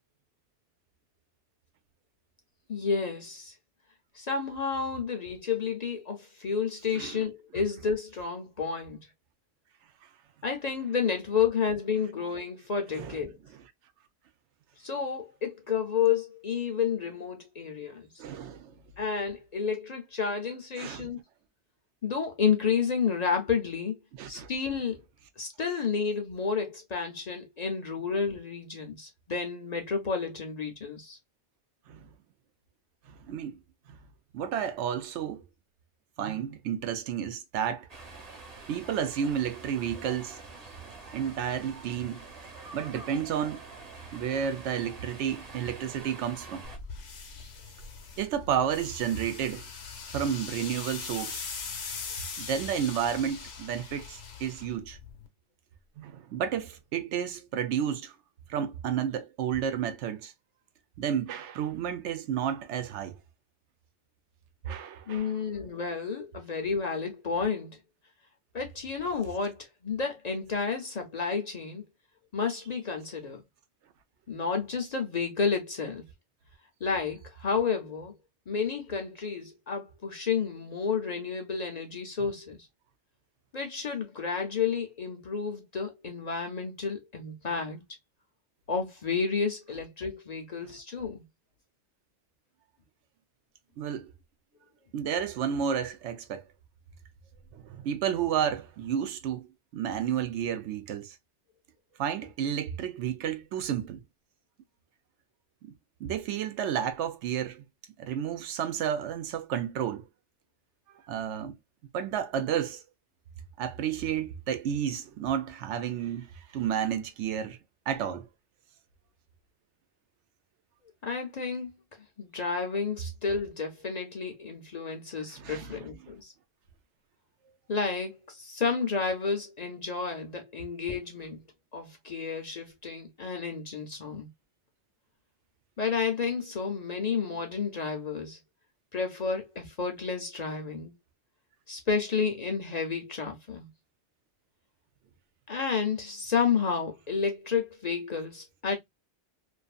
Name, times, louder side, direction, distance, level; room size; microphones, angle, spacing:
voice 1, 2.7-3.5 4.1-9.0 10.4-13.4 14.8-18.2 19.0-21.2 22.0-24.0 24.3-25.0 25.4-31.2 65.1-67.8 68.5-71.8 72.3-73.4 74.3-76.0 76.8-78.1 78.5-82.7 83.5-87.8 88.7-91.2 121.0-121.7 122.2-126.3 127.7-131.4 131.7-134.3 135.8-138.4 138.9-140.9 141.7-143.7 145.5-148.8, left 5 dB, 45° left, 0.6 m, -31 dB
voice 2, 18.2-18.7 20.8-21.1 24.2-24.5 31.9-32.0 33.1-33.6 33.9-34.0 34.3-35.4 36.2-37.9 38.7-40.4 41.1-42.2 42.7-43.6 44.1-46.6 48.2-49.6 50.1-51.4 52.4-55.0 56.0-58.1 58.5-60.3 61.0-63.2 64.6-65.3 93.8-94.1 94.9-96.4 97.5-101.2 102.0-104.0 105.6-105.7 106.0-107.6 108.0-110.0 111.1-111.6 111.9-112.8 113.6-116.3 116.5-117.6 117.9-118.3 125.3-125.7, right 8 dB, 90° right, 0.9 m, -31 dB
sound 1, 37.9-46.8, right 3 dB, 35° right, 1.0 m, -46 dB
sound 2, 46.6-55.3, left 5 dB, 70° left, 1.0 m, -41 dB
2.6 x 2.5 x 2.2 m
omnidirectional pair, 1.2 m